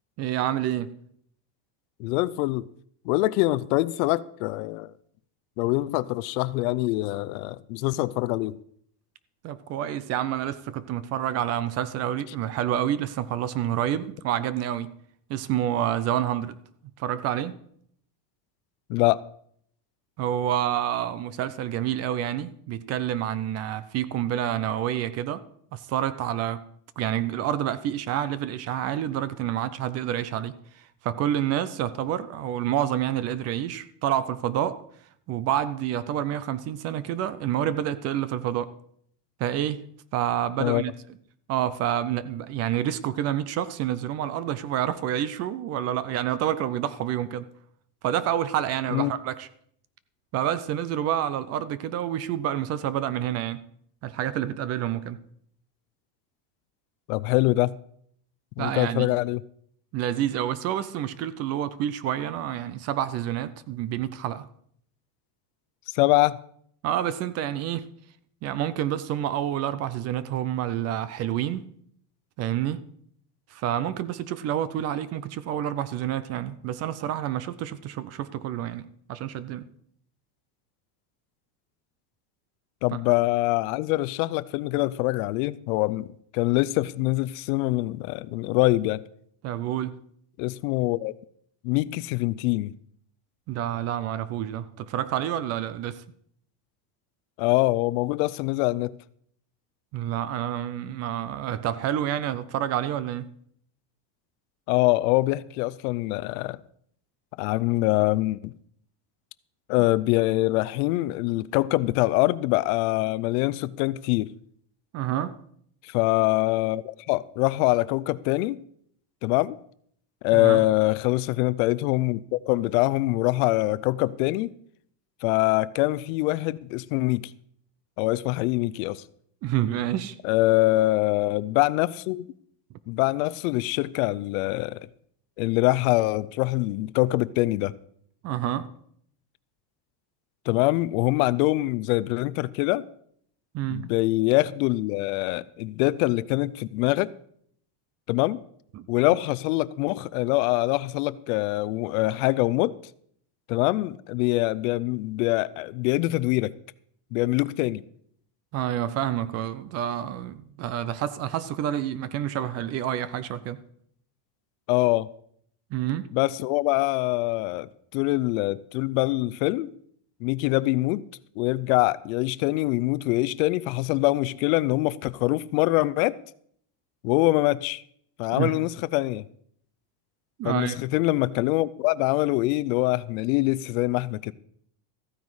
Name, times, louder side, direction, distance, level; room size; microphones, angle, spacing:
voice 1, 0.2-0.9 9.4-14.9 15.3-16.6 17.0-17.6 20.2-25.4 25.7-26.6 27.0-34.8 35.3-38.7 39.4-39.9 40.1-40.9 41.5-47.4 48.0-49.5 50.3-53.6 54.0-55.2 58.6-59.1 59.9-64.5 66.8-67.9 68.4-71.7 72.4-72.8 73.5-79.6 89.4-90.0 93.5-96.0 99.9-103.3 114.9-115.4 120.3-120.6 129.4-130.2 138.2-138.7 143.5-143.9 148.7-149.2 158.5-163.6 165.7-166.1 178.4-178.6 180.4-180.8, right 11 dB, 35° right, 0.5 m, -28 dB
voice 2, 2.0-2.6 3.1-4.9 5.6-8.6 18.9-19.2 40.6-40.8 48.9-49.1 57.1-57.8 58.6-59.4 65.9-66.4 82.8-89.0 90.4-91.1 91.6-92.7 97.4-98.9 104.7-106.6 107.4-108.5 109.7-114.3 115.8-118.6 119.2-119.6 120.2-124.5 125.2-127.2 128.0-129.0 130.2-132.3 132.9-134.8 135.4-137.7 140.5-142.9 143.7-147.1 148.1-148.4 148.9-152.8 153.5-156.5 157.1-157.8 164.7-165.1 166.1-169.7 170.2-171.0 171.4-176.2 177.0-177.8 178.2-179.2 180.4-184.3, left 19 dB, 65° left, 0.6 m, -24 dB
14.5 x 9.4 x 4.8 m
cardioid pair, 160°, 46 cm